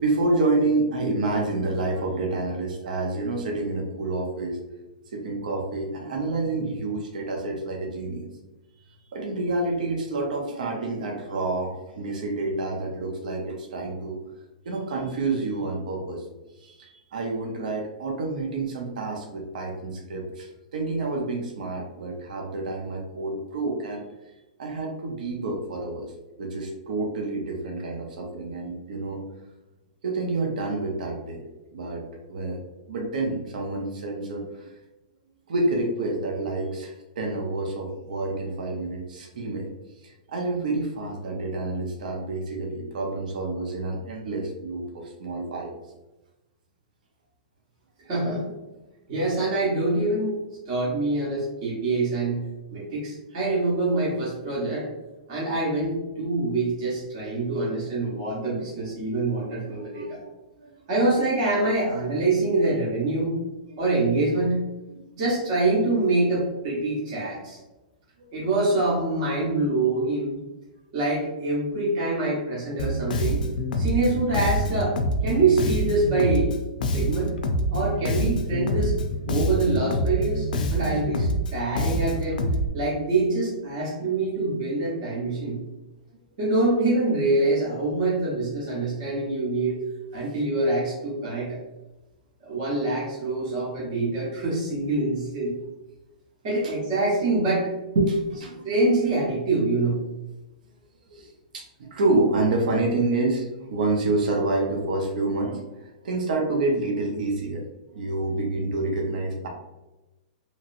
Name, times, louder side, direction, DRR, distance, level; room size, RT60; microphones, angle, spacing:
voice 1, 0.0-4.6 5.1-8.3 8.9-14.2 14.7-16.3 16.6-24.0 24.6-26.1 26.4-29.2 30.0-31.4 31.7-32.6 32.9-34.7 35.5-39.7 40.0-45.7 59.9-60.3 60.6-60.7 63.7-63.8 64.9-65.0 96.6-96.7 97.9-98.7 101.1-101.6 101.9-107.6 107.9-109.5, right 2 dB, 65° right, 0 dB, 0.7 m, -28 dB
voice 2, 48.1-48.5 49.1-50.4 50.7-52.4 52.7-54.9 55.3-60.2 60.9-63.4 63.8-64.6 65.1-67.6 68.3-70.4 70.9-73.4 73.7-75.0 75.2-76.5 76.8-77.3 77.7-79.0 79.3-82.4 82.7-85.6 86.4-89.8 90.1-91.6 92.4-95.5 96.4-97.7 98.6-100.0, right 2 dB, 35° right, -7 dB, 0.9 m, -25 dB
Bass guitar, 72.8-82.7, equal, 70° left, 0.4 m, -26 dB
2.9 x 2.8 x 2.5 m, 1.0 s
hypercardioid pair, 180°, 5 cm